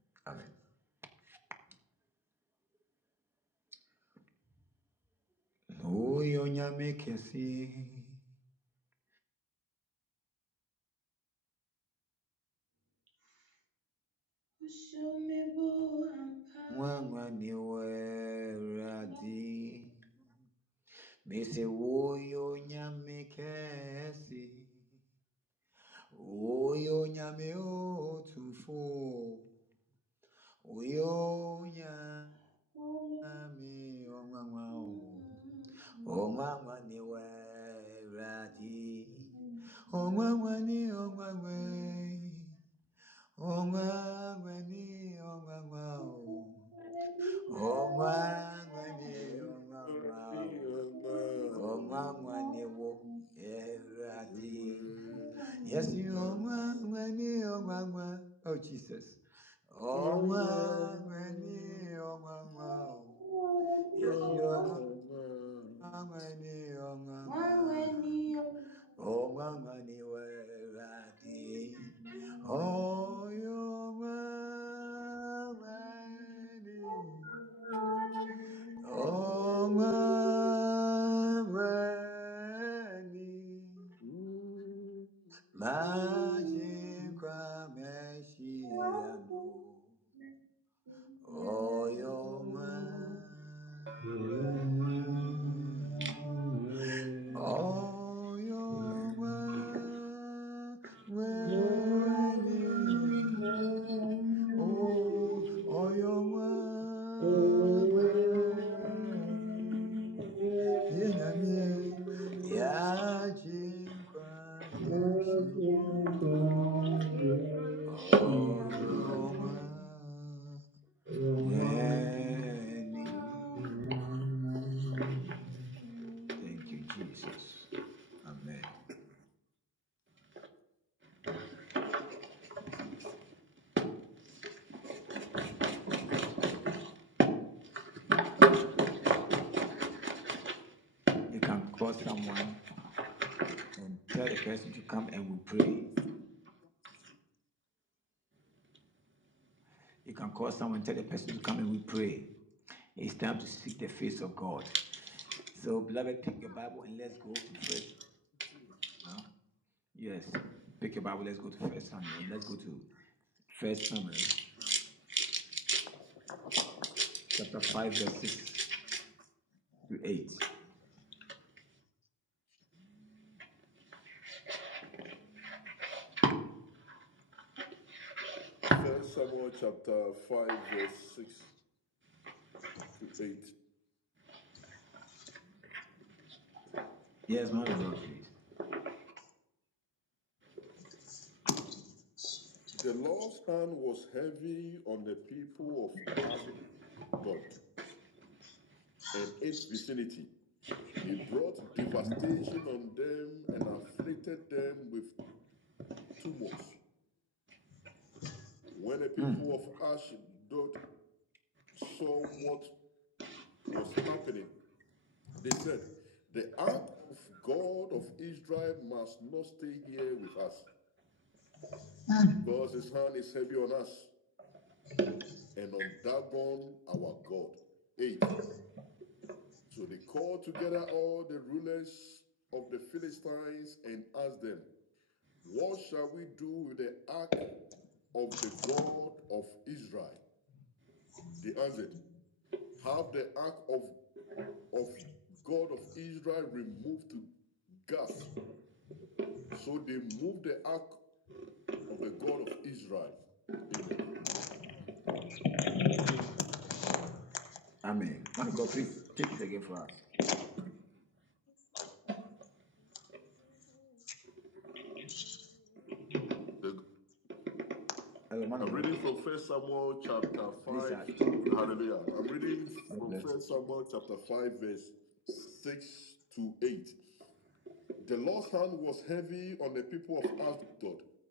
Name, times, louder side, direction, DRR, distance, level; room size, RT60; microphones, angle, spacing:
voice 1, 5.7-8.2 16.7-20.0 20.9-24.7 25.8-29.4 30.3-32.3 33.2-35.4 35.7-39.3 39.6-42.6 43.0-46.6 47.2-50.7 51.5-53.0 53.4-63.0 64.0-64.8 65.8-67.9 69.0-77.3 78.8-84.0 85.3-89.7 90.9-96.2 96.7-103.5 104.6-115.6 115.9-116.0 117.8-120.7 121.4-123.4 126.4-127.7 128.2-128.7 141.4-142.5 143.8-145.7 149.8-152.2 152.7-154.7 155.5-157.9 159.0-159.2 159.9-160.4 160.8-163.1 163.5-164.3 167.3-169.0 169.9-170.4 171.2-171.3 172.8-173.4 175.1-175.7 185.4-185.6 186.1-186.2 187.3-188.2 201.9-202.2 209.2-209.4 225.8-225.9 257.8-260.0 268.3-268.9 270.7-271.3 272.9-273.2, right 1 dB, 5° right, 4 dB, 1.4 m, -39 dB
voice 2, 14.6-17.2 19.0-19.2 32.3-32.5 32.7-33.4 34.7-36.2 38.5-38.6 39.2-39.6 39.9-40.7 41.0-41.2 41.5-42.1 46.0-46.4 46.7-48.3 48.6-49.3 50.3-50.5 50.9-51.5 51.8-52.6 53.0-53.2 55.1-57.1 57.5-57.8 62.6-64.8 65.6-65.7 67.2-69.0 71.2-73.2 76.8-80.6 85.8-86.9 88.6-89.5 90.1-90.3 90.9-93.2 94.4-95.0 95.4-95.5 95.8-96.7 97.3-97.6 98.5-99.5 102.0-103.6 105.4-106.7 108.6-108.8 110.3-110.8 112.6-112.9 114.8-115.2 115.7-117.6 117.9-118.2 118.6-119.7 122.1-123.7 125.4-126.9, right 2 dB, 75° right, 0 dB, 3.8 m, -40 dB
voice 3, 49.1-52.3 54.1-55.4 56.1-56.4 59.9-62.0 64.0-66.3 75.7-76.6 77.3-79.5 84.0-85.1 86.0-87.2 96.6-96.9 101.3-103.6 105.5-105.6 115.7-116.9 118.6-119.9 122.9-123.6 157.1-157.4 158.5-158.7 162.2-162.5 166.4-166.5 178.8-181.5 183.0-183.5 186.2-186.5 192.8-195.9 196.2-196.4 197.2-197.4 199.1-200.3 201.0-205.0 206.2-206.8 208.7-210.7 211.7-212.6 213.7-214.4 215.3-215.8 216.3-216.8 217.2-220.6 222.5-224.1 225.6-227.5 228.0-228.2 229.7-232.2 232.5-234.6 235.4-237.3 238.1-240.2 241.4-241.9 242.8-243.9 244.7-245.0 245.4-247.3 247.7-248.1 249.6-250.8 251.9-253.1 253.7-254.0 254.6-254.9 263.1-264.0 265.0-266.0 266.6-266.8 268.6-271.0 271.5-274.9 275.3-276.8 278.1-281.0, left 5 dB, 35° left, 10 dB, 0.9 m, -39 dB
voice 4, 93.9-97.5 98.7-99.8 100.8-101.1 101.4-105.8 107.2-112.6 114.6-119.5 121.1-122.6 123.0-123.2 123.5-126.4 126.9-128.2 128.6-129.0 130.3-130.5 131.2-133.3 133.8-133.9 134.2-136.9 137.2-137.3 137.7-140.7 141.1-141.2 142.3-143.8 144.1-144.4 145.6-145.7 146.8-147.1 154.7-154.8 155.2-155.4 157.3-157.9 158.4-158.5 158.8-159.3 160.3-160.4 162.0-162.4 163.8-165.8 166.5-166.6 167.0-169.0 170.4-170.5 173.9-176.3 176.8-177.0 177.6-178.8 180.5-180.9 181.4-181.5 182.2-182.8 184.3-185.0 185.6-185.8 186.3-186.4 186.7-186.9 187.7-187.8 188.5-189.0 196.1-196.6 196.8-197.2 197.8-197.9 200.6-201.1 201.8-201.9 202.5-202.6 205.9-206.6 208.6-208.7 211.8-211.9 213.2-214.1 216.7-216.8 217.3-217.4 224.4-224.5 224.9-225.2 228.2-228.3 242.5-242.6 244.3-244.5 248.9-249.6 251.3-252.1 253.5-253.6 253.9-254.2 258.7-258.8 262.1-262.2 264.6-265.0 265.9-266.5 267.5-267.8 268.9-269.1 271.2-271.6 272.1-272.6 275.3-275.4 277.7-277.8 280.2-280.3, right 2 dB, 25° right, 5 dB, 1.7 m, -34 dB
voice 5, 191.1-191.8 192.2-192.8 195.9-196.0 198.4-198.6 199.0-199.8 208.2-208.4 215.3-215.4 221.8-222.4 224.9-225.0 238.3-238.4 241.1-241.5 248.9-249.0 253.7-253.8 254.2-254.8 255.0-257.6 260.1-260.4 261.7-261.9 265.0-265.5 266.1-266.2, left 5 dB, 75° left, 7 dB, 1.2 m, -35 dB
19.0 x 8.9 x 2.6 m, 0.81 s
cardioid pair, 60°, 44 cm